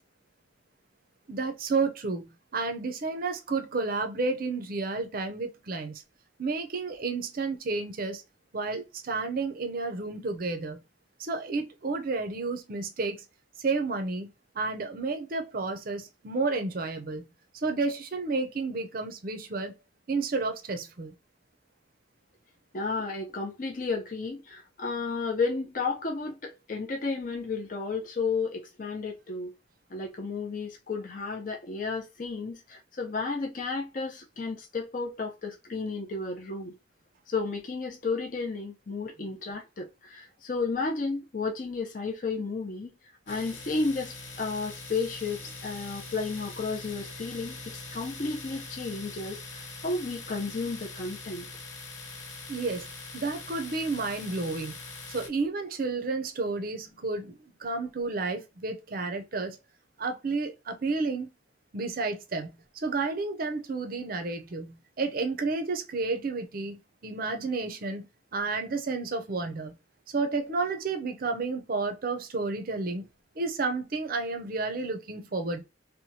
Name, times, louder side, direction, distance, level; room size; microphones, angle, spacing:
voice 1, 1.3-6.0 6.4-8.2 8.5-10.8 11.2-13.2 13.6-17.3 17.6-19.7 20.1-21.1 52.5-54.8 55.1-59.6 60.0-61.3 61.7-69.8 70.1-73.0 73.4-75.6, right 3 dB, 45° right, 0.5 m, -31 dB
voice 2, 22.7-29.5 29.9-36.7 37.3-42.9 43.3-51.5, left 4 dB, 45° left, 0.6 m, -33 dB
Domestic sounds home sounds, 43.3-55.3, left 3 dB, 75° left, 1.0 m, -43 dB
2.9 x 2.2 x 2.7 m
head